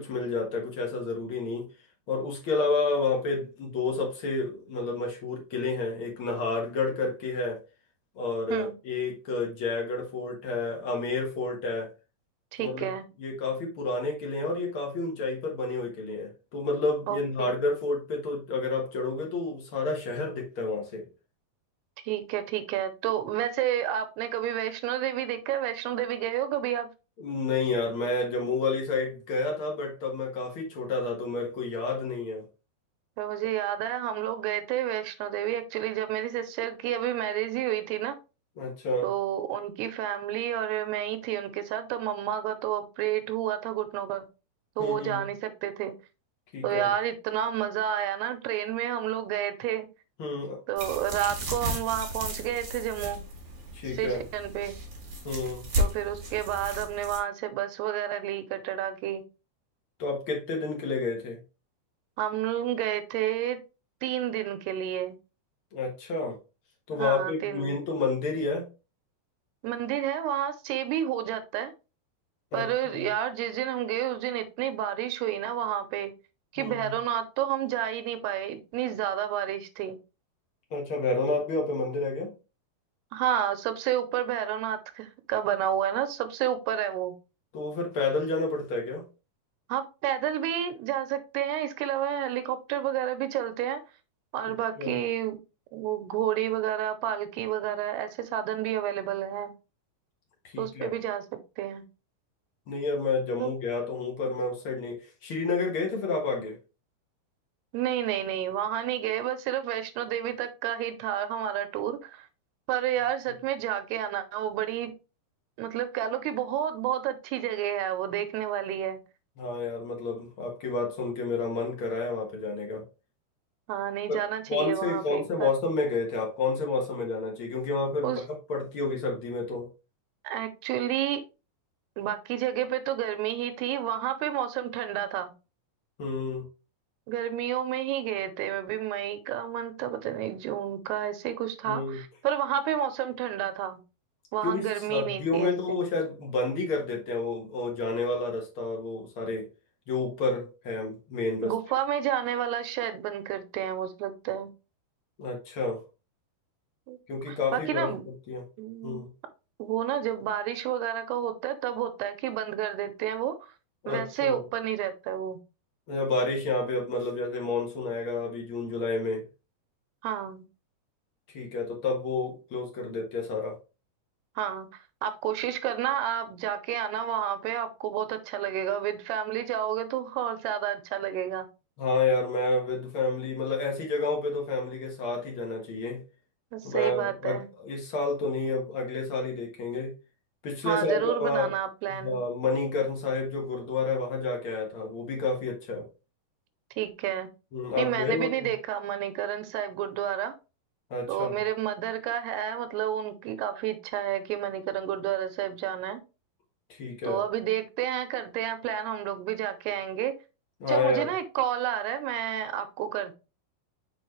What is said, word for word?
कुछ मिल जाता है, कुछ ऐसा ज़रूरी नहीं। और उसके अलावा वहाँ पे दो सबसे मतलब मशहूर किले हैं, एक नाहरगढ़ करके है और हम्म। एक जयगढ़ फोर्ट है, आमेर फोर्ट है। ठीक है। मतलब ये काफी पुराने किले हैं और ये काफी ऊंचाई पर बने हुए किले हैं। तो मतलब ये ओके। नाहरगढ़ फोर्ट पे तो अगर आप चढ़ोगे तो सारा शहर दिखता है वहां से। ठीक है ठीक है। तो वैसे आपने कभी वैष्णो देवी देखा है? वैष्णो देवी गए हो कभी आप? नहीं यार, मैं जम्मू वाली साइड गया था बट तब मैं काफी छोटा था तो मेरे को याद नहीं है। तो मुझे याद है हम लोग गए थे वैष्णो देवी एक्चुअली जब मेरी सिस्टर की अभी मैरिज ही हुई थी ना। अच्छा। तो उनकी फैमिली और मैं ही थी उनके साथ, तो मम्मा का तो ऑपरेट हुआ था घुटनों का, तो हम्म वो जा हम्म, नहीं सकते थे। ठीक तो है। यार इतना मजा आया ना, ट्रेन में हम लोग गए थे। हम्म। तो रात को हम वहां पहुंच गए थे जम्मू ठीक है। स्टेशन पे। हम्म। तो फिर उसके बाद हमने वहां से बस वगैरह ली कटरा की। तो आप कितने दिन के लिए गए थे? हम लोग गए थे तीन दिन के लिए। अच्छा, तो वहां हाँ पे तीन दिन। मेन तो मंदिर ही है। मंदिर है, वहां स्टे भी हो जाता है। पर अच्छा। यार जिस दिन हम गए उस दिन इतनी बारिश हुई ना वहां पे कि हम्म। भैरवनाथ तो हम जा ही नहीं पाए, इतनी ज्यादा बारिश थी। अच्छा, भैरवनाथ भी वहाँ पे मंदिर है क्या? हाँ सबसे ऊपर भैरवनाथ का बना हुआ है ना, सबसे ऊपर है वो। तो फिर पैदल जाना पड़ता है क्या? हाँ पैदल भी जा सकते हैं, इसके अलावा हेलीकॉप्टर वगैरह भी चलते हैं। और अच्छा। बाकी वो घोड़ी वगैरह पालकी वगैरह ऐसे साधन भी अवेलेबल है, तो उस ठीक पे है। भी जा सकते हैं। नहीं यार, मैं तो जम्मू गया तो हूँ पर मैं उस साइड नहीं। श्रीनगर गए थे फिर आप आगे? नहीं नहीं नहीं वहां नहीं गए, बस सिर्फ वैष्णो देवी तक का ही था हमारा टूर। पर यार सच में जाके आना, वो बड़ी मतलब कह लो कि बहुत बहुत अच्छी जगह है, वो देखने वाली है। हाँ यार, मतलब आपकी बात सुन के मेरा मन कर रहा है वहां पे जाने का। हाँ नहीं पर जाना कौन चाहिए से वहां पे कौन एक से बार। मौसम में गए थे आप? कौन से मौसम में जाना चाहिए, क्योंकि वहां पर उस बर्फ पड़ती होगी सर्दी में तो। एक्चुअली बाकी जगह पे तो गर्मी ही थी, वहां पे मौसम ठंडा था। हम्म। गर्मियों में ही गए थे, अभी मई का मंथ था पता नहीं जून का ऐसे कुछ था। हम्म। पर वहां पे मौसम ठंडा था, वहां क्योंकि गर्मी नहीं सर्दियों थी में तो ऐसे। वो शायद बंद ही कर देते हैं वो, वो जाने वाला रास्ता और वो सारे जो ऊपर है मेन रास्ते। गुफा में जाने वाला शायद बंद करते हैं मुझे लगता है। अच्छा, क्योंकि काफी बाकी ना बर्फ पड़ती है। हम्म, हम्म। वो ना जब बारिश वगैरह का होता है तब होता है कि बंद कर देते हैं वो, वैसे अच्छा। ओपन ही रहता है वो। या बारिश यहाँ पे अब मतलब जैसे मानसून आएगा अभी जून जुलाई में, हाँ ठीक है, तो तब वो क्लोज कर देते हैं सारा। हाँ। आप कोशिश करना, आप जाके आना वहां पे, आपको बहुत अच्छा लगेगा। विद फैमिली जाओगे तो और ज्यादा अच्छा लगेगा। हाँ यार, मैं विद फैमिली मतलब ऐसी जगहों पे तो फैमिली के साथ ही जाना चाहिए। तो मैं सही बात है। अग, इस साल तो नहीं, अब अगले साल ही देखेंगे। पिछले हाँ साल मैं जरूर वहाँ, बनाना आप प्लान। हाँ, मणिकर्ण साहिब जो गुरुद्वारा है वहां जाके आया था, वो भी काफी अच्छा है। ठीक है। हम्म, नहीं आप गए मैंने भी हो? नहीं देखा मणिकरण साहिब गुरुद्वारा। अच्छा। तो मेरे मदर का है, मतलब उनकी काफी इच्छा है कि मणिकरण गुरुद्वारा साहिब जाना है। ठीक है। तो अभी देखते हैं, करते हैं प्लान, हम लोग भी जाके आएंगे। अच्छा हाँ मुझे यार। ना एक कॉल आ रहा है, मैं आपको कर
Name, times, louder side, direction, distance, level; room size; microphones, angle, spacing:
voice 1, 0.0-1.7 2.1-7.6 8.1-11.9 12.6-12.9 13.2-21.1 27.2-32.5 38.6-39.1 44.8-45.3 46.5-46.9 50.2-50.6 53.7-54.2 55.2-55.7 60.0-61.4 65.7-66.4 66.9-68.6 72.5-73.1 76.6-76.9 80.7-82.3 87.5-89.0 94.8-95.0 100.4-100.9 102.7-106.6 119.4-122.8 124.1-124.2 124.5-128.2 128.5-129.7 136.0-136.5 141.7-142.0 144.4-149.5 149.9-151.5 155.2-155.8 157.1-157.9 158.3-158.4 158.8-159.1 163.8-164.4 165.9-169.2 171.3-173.6 181.8-186.0 186.6-189.9 190.4-191.5 191.9-195.9 197.5-198.5 200.9-201.3 206.7-207.2 210.6-211.1, left 3 dB, 65° left, 1.3 m, -30 dB
voice 2, 12.5-13.1 17.1-17.6 22.0-26.9 33.2-38.2 39.0-44.3 44.8-46.0 46.6-49.9 50.7-53.2 53.9-54.7 55.8-59.2 62.2-63.6 64.0-65.2 66.9-67.8 69.6-71.7 72.5-76.1 76.5-80.0 83.1-87.2 89.7-93.8 94.3-95.4 95.7-99.5 100.6-101.2 101.6-101.8 103.4-103.5 107.7-112.3 112.7-114.9 115.6-119.0 123.7-125.5 128.0-128.2 130.2-131.2 132.0-135.3 137.1-143.8 144.3-145.8 151.4-154.5 156.9-157.0 157.3-158.0 158.6-159.0 159.6-163.3 163.9-165.4 170.0-170.4 174.4-181.5 186.5-187.5 190.6-192.2 196.8-197.3 197.8-200.3 201.1-206.0 207.0-210.1 210.7-213.1, right 11 dB, 90° right, 2.8 m, -30 dB
sound 1, 50.8-57.2, equal, 45° right, 2.4 m, -34 dB
6.3 x 4.6 x 3.2 m
omnidirectional pair, 4.7 m